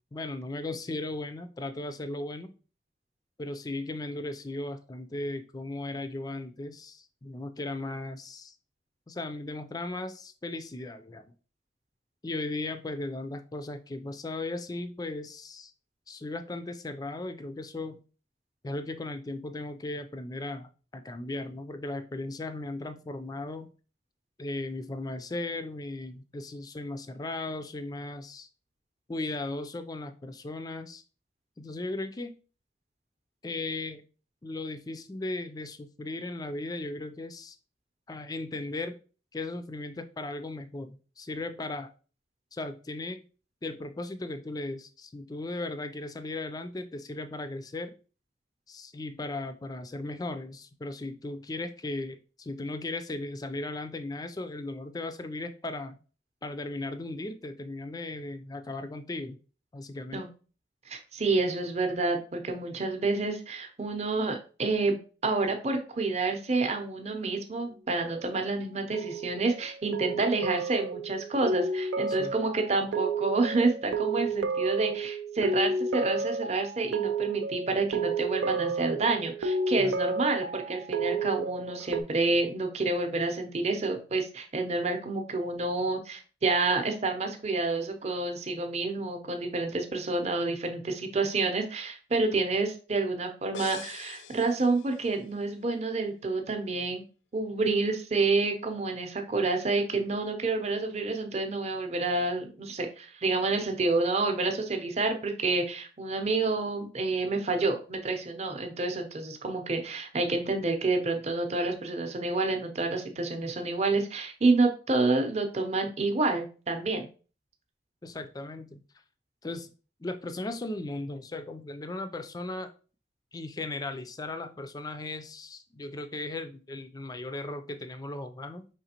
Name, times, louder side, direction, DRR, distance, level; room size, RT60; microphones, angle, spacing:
voice 1, 0.1-2.5 3.4-8.5 9.1-11.3 12.2-15.7 16.1-18.0 18.6-23.7 24.4-28.5 29.1-31.0 31.6-32.4 33.4-34.0 34.4-37.6 38.1-38.9 39.3-41.9 42.5-43.2 43.6-47.9 48.7-56.0 56.4-59.4 59.7-60.2 72.1-72.3 79.8-80.0 118.0-118.8 119.4-119.7 120.0-122.7 123.3-128.7, left 2 dB, 20° left, 9 dB, 0.3 m, -37 dB
voice 2, 60.9-65.0 65.2-97.0 97.3-117.1, right 3 dB, 35° right, 4 dB, 0.7 m, -28 dB
sound 1, 67.9-68.5 68.9-82.0, right 3 dB, 80° right, 0.4 m, -32 dB
Sabian Cymbal Hit, 93.5-95.3, left 6 dB, 90° left, 0.5 m, -45 dB
4.9 x 3.2 x 2.9 m, 0.37 s
head